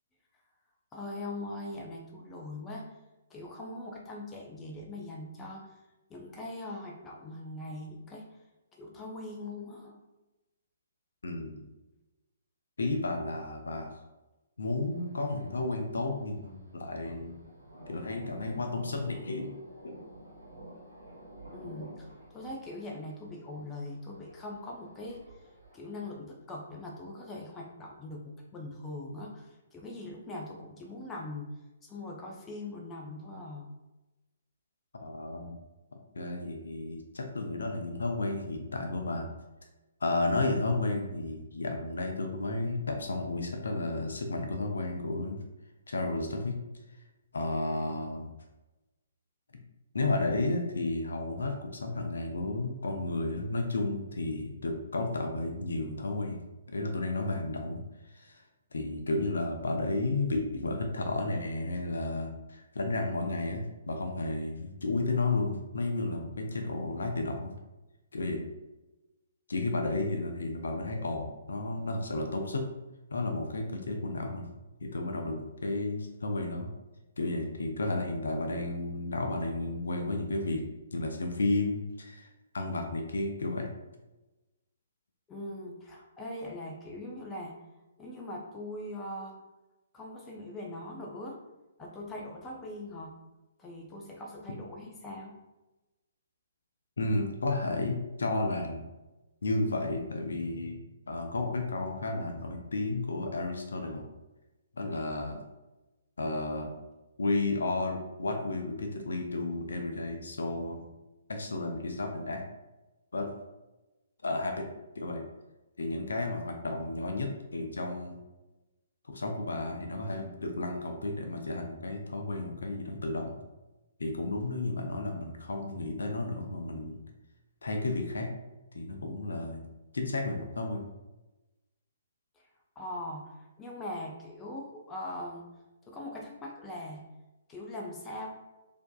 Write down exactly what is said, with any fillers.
Ơi ông ơi, dạo này tôi lười quá, kiểu không có một cái tâm trạng gì để mà dành cho những cái ờ, hoạt động hàng ngày, những cái kiểu thói quen luôn á. Ừ. Ý bà là bà muốn có một thói quen tốt nhưng lại kiểu thấy cảm thấy quá tốn sức này kia. Ừ. Tôi thấy kiểu dạo này tôi bị ù lì, tôi bị không có một cái kiểu năng lượng tích cực để mà tôi có thể hoạt động được một cách bình thường á. Kiểu cái gì lúc nào tôi cũng chỉ muốn nằm, xong rồi coi phim rồi nằm thôi à. Ờ, ok thì chắc tôi nghĩ đó là những thói quen hiện tại của bà. Ờ, nói về thói quen thì dạo gần đây tôi mới đọc xong một quyển sách, đó là Sức mạnh của thói quen của Charles Duhigg. Ờ, Nếu mà để ý á, thì hầu hết cuộc sống hàng ngày của con người á, nói chung thì được cấu tạo bởi nhiều thói quen. Ý là tôi đang nói về hành động á. Thì kiểu như là bà để ý việc bà hít thở nè, hay là đánh răng mỗi ngày á, bà không hề chú ý tới nó luôn á. Nó giống như là một cái chế độ lái tự động á, kiểu vậy. Chỉ khi bà để ý thì thì bà mới thấy ồ, nó nó thật sự là tốn sức. Đó là một cái cơ chế của não mình. Thì tôi mới đọc được cái thói quen đó, kiểu vậy. Thì có thể là hiện tại bà đang não bà đang quen với những cái việc như là xem phim, ăn vặt này kia, kiểu vậy. Ừ. Ê, vậy là kiểu giống như là nếu như mà tôi ờ, không có suy nghĩ về nó nữa, là tôi thay đổi thói quen hả, thì tôi sẽ có sự thay đổi hay sao? Ừ, có thể cho là như vậy, tại vì ờ, có một cái câu khá là nổi tiếng của Aristotle, đó là ờ, we are what we repeatedly do every day, so excellence is not an act but a habit, kiểu vậy. Thì những cái mà hoạt động nhỏ nhất hiện trong cuộc sống của bà thì nó có thể được lăn công tuyết để mà trở thành một cái thói quen, một cái gì đó tự động. Thì cũng đúng nếu như bà nói là mình không nghĩ tới nó nữa mà mình thay cái việc khác, thì nó cũng là chính xác về một thói quen. Ờ, nhưng mà kiểu ờ, tôi có một cái thắc mắc là kiểu làm sao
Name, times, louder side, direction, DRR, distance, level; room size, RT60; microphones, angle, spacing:
voice 1, 0.9-2.9 3.3-5.8 6.1-8.3 8.8-9.9 21.5-25.2 25.7-31.5 31.8-33.7 85.3-87.6 88.0-89.4 89.9-91.4 91.8-93.1 93.6-95.3 132.3-132.5 132.8-135.5 135.8-137.1 137.5-138.3, left 1 dB, 15° left, -1 dB, 0.5 m, -41 dB
voice 2, 11.2-11.7 12.8-14.0 14.6-17.3 17.9-19.6 19.8-20.0 35.0-35.6 36.2-39.3 40.0-45.4 45.9-46.6 47.3-48.3 49.5-49.6 49.9-56.4 56.7-57.8 58.1-58.4 58.7-67.5 68.1-68.4 69.5-72.7 73.1-74.5 74.8-76.7 77.2-80.6 80.9-83.7 97.0-98.9 99.4-104.1 104.7-105.4 106.2-106.7 107.2-110.8 111.3-112.4 113.1-113.3 114.2-114.7 115.0-115.2 115.8-118.2 119.1-123.4 124.0-127.0 127.6-128.3 128.7-129.6 129.9-130.9, left 2 dB, 65° left, 3 dB, 0.5 m, -32 dB
Thunder, 14.9-26.2, right 1 dB, 70° right, 1.1 m, -51 dB
4.4 x 2.7 x 2.3 m, 1.0 s
figure-of-eight pair, 130°, 0 cm